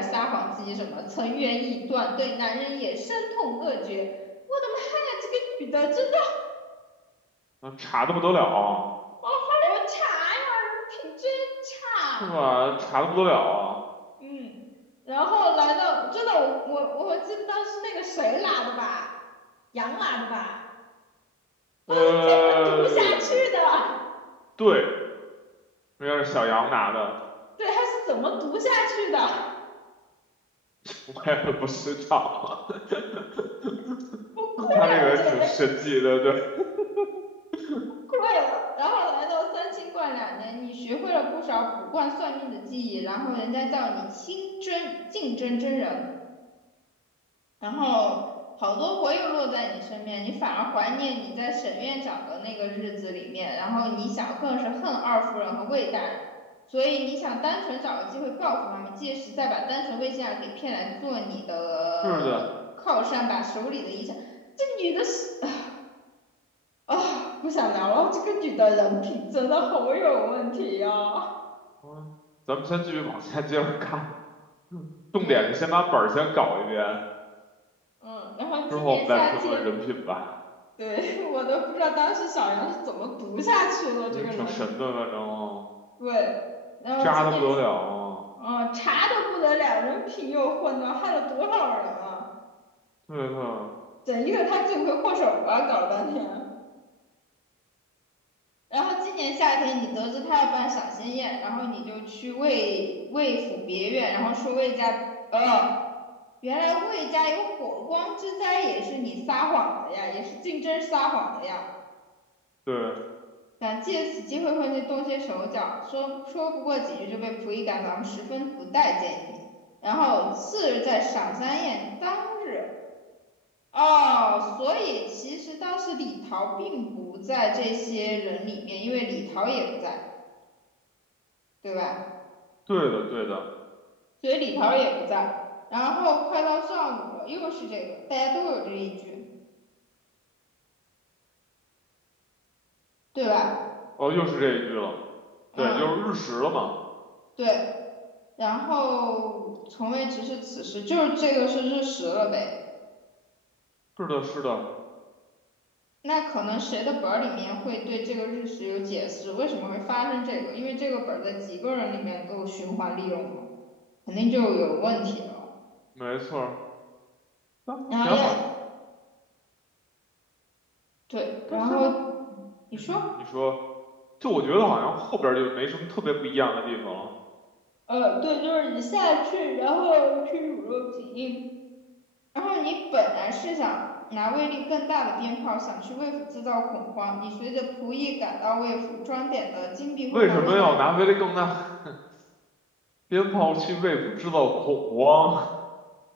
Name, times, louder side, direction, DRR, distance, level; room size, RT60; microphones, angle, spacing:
voice 1, 0.0-4.1 4.5-6.3 9.2-12.3 14.2-14.6 15.1-19.1 19.7-20.6 21.9-24.0 27.6-29.5 34.4-35.5 38.1-46.1 47.6-48.2 48.6-56.2 56.7-62.5 62.8-64.1 64.6-65.8 66.9-71.3 75.2-75.5 78.0-79.7 80.8-84.6 86.0-86.4 86.8-87.5 88.4-92.2 94.1-96.4 98.7-105.0 105.3-105.7 106.4-111.7 113.6-119.4 119.8-122.7 123.7-130.0 131.6-132.0 134.2-135.3 135.7-139.2 143.1-143.5 145.5-145.8 147.4-147.7 148.4-152.5 156.0-163.5 164.1-165.4 167.9-168.4 171.1-172.0 172.7-173.1 174.6-174.7 177.9-181.4 182.3-183.8 184.1-190.8, left 2 dB, 30° left, 0 dB, 2.3 m, -26 dB
voice 2, 7.6-8.8 12.2-13.8 21.9-23.3 24.6-24.9 26.0-27.1 30.8-34.0 34.6-36.7 37.0-37.1 37.5-37.8 62.0-62.4 71.8-72.1 72.5-74.0 74.7-74.9 75.1-77.0 78.7-80.4 84.1-85.6 87.0-88.2 93.1-93.7 112.7-112.9 132.7-133.4 144.0-144.9 145.6-146.7 154.0-154.6 166.0-166.5 167.7-168.3 171.5-171.9 172.7-172.9 173.3-173.5 174.2-177.1 190.1-191.7 193.1-195.5, left 1 dB, 5° left, 0 dB, 0.8 m, -25 dB
10.0 x 8.2 x 8.1 m, 1.3 s
head